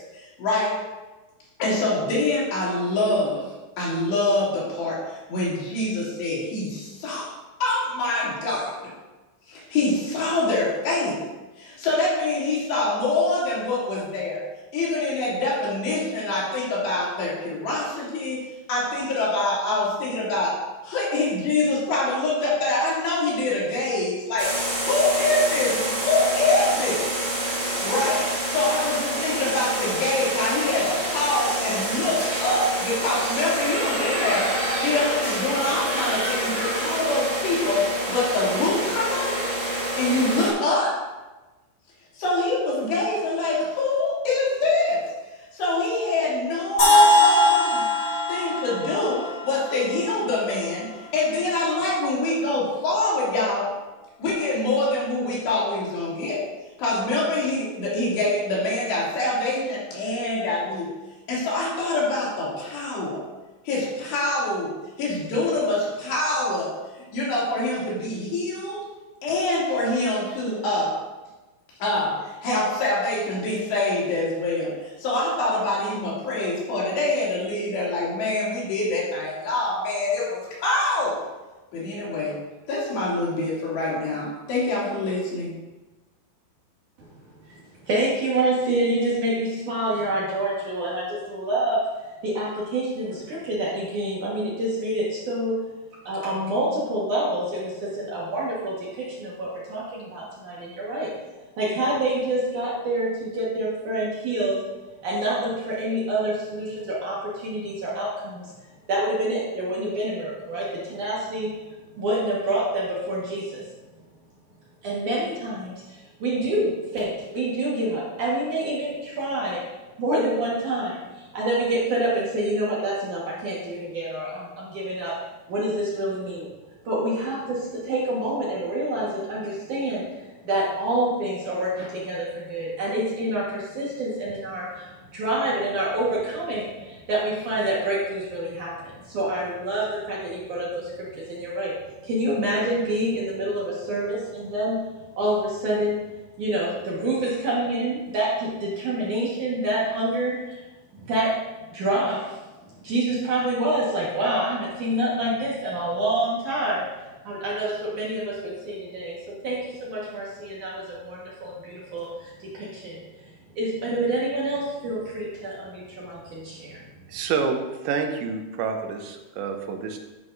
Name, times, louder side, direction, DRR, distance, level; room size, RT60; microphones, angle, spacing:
voice 1, 0.1-0.8 1.6-3.5 3.8-7.3 7.6-8.8 9.5-11.2 11.6-14.4 14.7-18.4 18.7-20.6 20.8-24.5 24.8-27.0 27.8-39.4 40.0-41.0 42.2-45.0 45.5-47.8 48.3-53.7 54.2-56.4 56.8-60.9 61.3-63.2 63.7-68.8 69.2-71.0 71.8-81.2 81.7-82.4 82.7-85.5, left 2 dB, 70° left, -6 dB, 4.7 m, -25 dB
sound 1, 24.4-40.5, right 1 dB, 15° right, 1.7 m, -27 dB
sound 2, 46.8-50.7, left 2 dB, 45° left, 4.2 m, -20 dB
voice 2, 87.8-91.8 92.2-95.5 96.1-101.1 101.6-104.6 105.0-108.5 108.9-111.5 111.9-113.6 114.8-119.6 120.0-125.1 125.5-126.5 126.8-141.7 142.0-144.8 145.2-146.0 146.4-150.6 150.9-151.3 151.7-152.4 152.8-156.9 157.2-163.0 163.6-166.8, right 1 dB, 60° right, -6 dB, 2.3 m, -27 dB
voice 3, 167.1-167.6 167.8-170.0, right 5 dB, 85° right, 4 dB, 3.1 m, -27 dB
10.5 x 9.3 x 2.6 m, 1.1 s
omnidirectional pair, 5.2 m